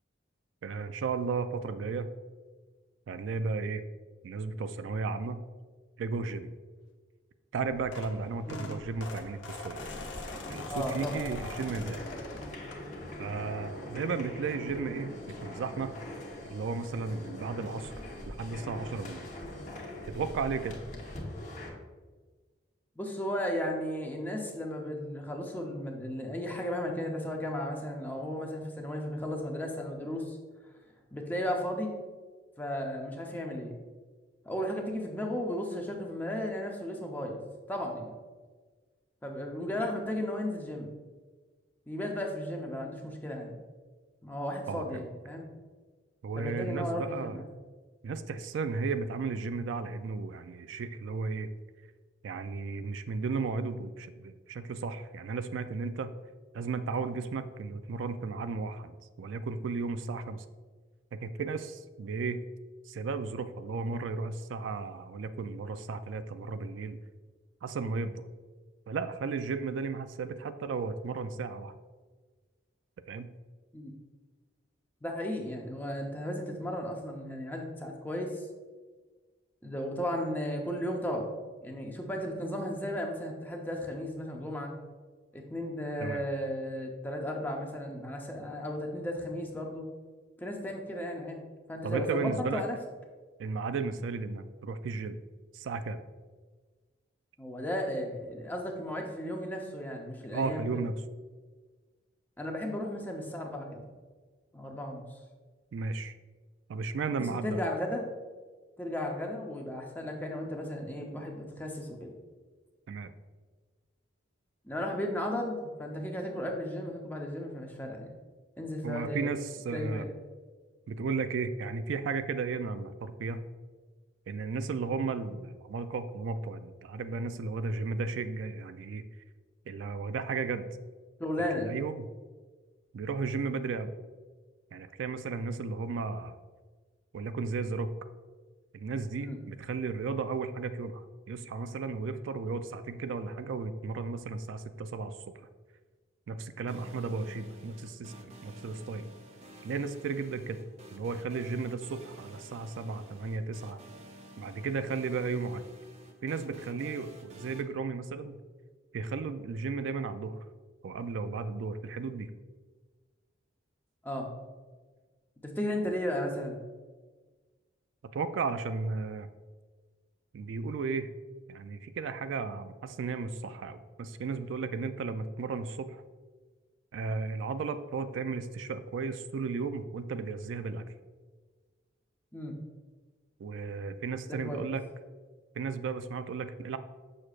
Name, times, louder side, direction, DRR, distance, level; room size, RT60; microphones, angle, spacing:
voice 1, 0.6-2.1 3.1-3.8 4.2-5.4 6.0-6.5 7.5-9.8 10.5-12.1 13.2-15.9 16.4-17.9 18.3-19.3 20.1-20.8 44.7-45.0 46.2-47.4 48.0-51.5 52.2-56.1 56.5-60.4 61.1-62.4 62.9-67.0 67.6-68.2 68.9-71.7 73.1-73.3 86.0-86.2 91.8-92.6 93.4-95.2 95.5-96.0 100.3-100.9 105.7-106.1 106.7-107.6 112.9-113.1 118.8-120.0 120.9-123.4 124.3-129.0 129.7-130.7 131.6-132.1 132.9-133.9 134.7-136.4 137.1-137.9 138.7-145.2 146.3-149.1 149.6-150.6 150.9-153.8 154.4-155.6 156.2-158.4 158.9-160.4 160.8-162.3 168.1-169.3 170.3-171.1 171.5-176.0 176.9-180.9 183.4-184.9 185.5-186.8, right 4 dB, 80° right, 11 dB, 0.3 m, -34 dB
sound 1, 7.6-13.2 13.7-13.9 15.2-15.3 15.5-15.6 15.9-16.1, left 3 dB, 75° left, 0.7 m, -44 dB
sound 2, 9.7-21.7, left 1 dB, 40° left, 1.0 m, -42 dB
voice 2, 10.7-11.2 23.0-30.4 31.1-31.9 32.6-33.7 34.4-38.1 39.2-40.9 41.9-43.5 44.2-45.4 46.4-47.4 73.7-73.9 75.0-78.4 79.6-81.3 81.6-84.7 85.3-89.9 90.4-91.4 91.7-92.8 97.4-100.8 102.4-103.9 104.5-105.2 107.2-108.0 108.8-112.1 114.6-118.1 118.6-119.3 119.7-120.1 124.9-125.0 131.2-131.7 139.2-139.4 164.0-164.3 165.4-166.6 182.3-182.6 184.3-184.6, left 1 dB, 10° left, 1 dB, 0.7 m, -35 dB
sound 3, 146.7-157.6, right 1 dB, 35° right, 0.6 m, -52 dB
6.5 x 6.1 x 2.4 m, 1.4 s
head